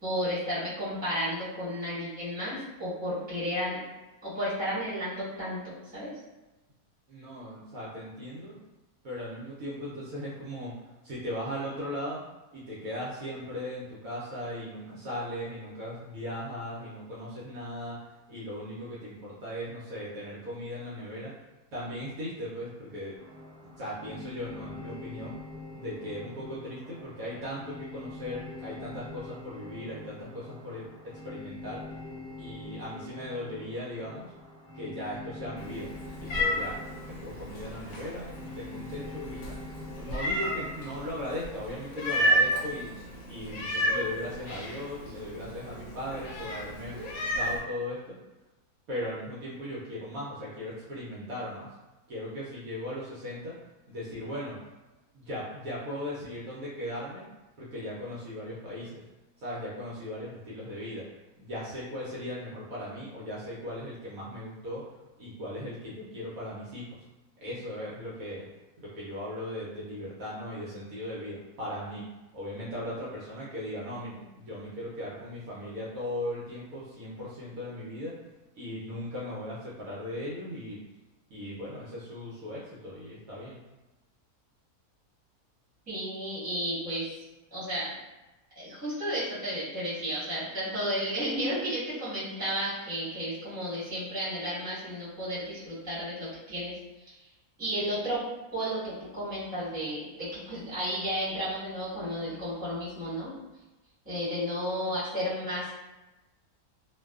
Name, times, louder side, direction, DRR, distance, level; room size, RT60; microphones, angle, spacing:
voice 1, 0.0-3.8 4.2-6.1 85.9-87.1 87.5-87.9 88.5-96.8 97.0-97.1 97.6-98.2 98.5-103.3 104.0-105.7, equal, 5° right, -12 dB, 1.0 m, -33 dB
voice 2, 7.1-8.6 9.0-10.7 11.0-12.2 12.5-18.0 18.3-21.3 21.7-23.1 23.6-25.3 25.7-30.8 31.2-31.8 32.4-34.3 34.7-35.9 36.2-36.8 37.1-39.6 39.9-42.9 43.3-47.0 47.3-48.2 48.9-51.7 52.1-53.5 53.9-54.6 55.1-57.2 57.6-59.0 59.4-61.0 61.4-64.8 65.2-67.0 67.4-68.4 68.8-72.0 72.3-78.1 78.5-80.8 81.3-83.6, left 1 dB, 70° right, -8 dB, 1.0 m, -38 dB
sound 1, 23.2-41.1, left 2 dB, 30° right, 0.6 m, -45 dB
Meow, 35.6-47.6, equal, 70° left, 1.0 m, -32 dB
2.6 x 2.3 x 2.3 m, 1.1 s
omnidirectional pair, 1.7 m